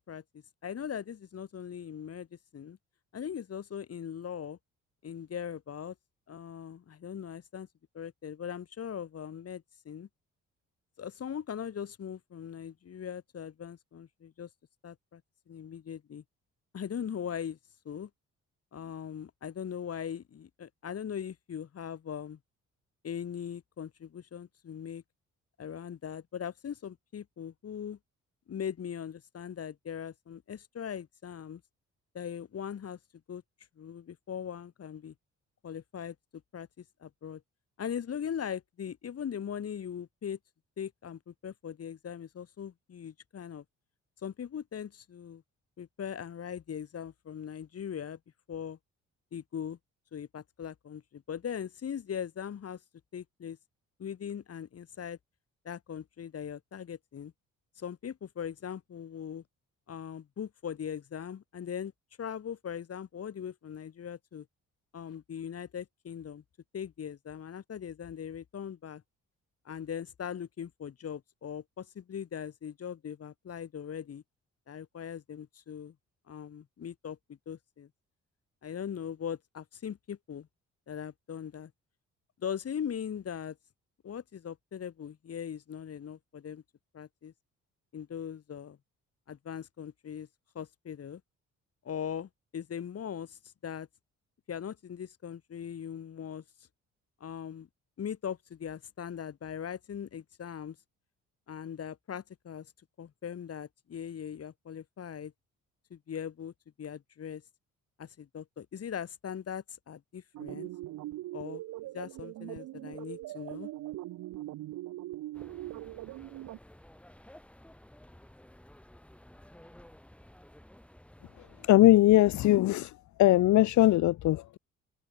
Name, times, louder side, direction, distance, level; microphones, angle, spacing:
voice 1, 0.6-2.3 2.5-2.8 3.1-4.6 5.0-5.9 6.3-7.7 7.9-10.1 11.0-14.5 14.8-15.2 15.5-16.2 16.7-17.6 17.8-18.1 18.7-22.4 23.0-25.0 25.6-28.0 28.5-31.6 32.1-33.0 33.3-33.4 33.8-35.1 35.6-36.1 36.5-37.4 37.8-40.4 40.8-43.6 44.2-45.4 45.8-48.2 48.5-48.8 49.3-49.8 50.1-52.8 53.1-53.6 54.0-55.2 55.6-57.3 57.8-59.4 59.9-61.9 62.2-64.5 64.9-66.4 66.7-69.0 69.6-74.2 74.7-75.9 76.3-77.9 78.6-80.5 80.9-81.7 82.4-83.6 84.0-86.6 86.9-87.3 87.9-88.8 89.3-90.3 90.5-91.2 91.8-93.9 94.5-96.4 97.2-97.7 98.0-100.8 101.5-102.7 103.0-105.3 105.9-106.5 106.8-107.4 108.0-110.7 111.3-113.7, left 8 dB, 50° left, 3.4 m, -40 dB
sound 1, 110.3-116.6, right 16 dB, 90° right, 1.8 m, -41 dB
sound 2, 115.3-121.7, left 1 dB, 5° left, 5.6 m, -54 dB
voice 2, 121.7-122.9 123.2-124.6, left 15 dB, 70° left, 0.7 m, -21 dB
cardioid pair, 90°, 30 cm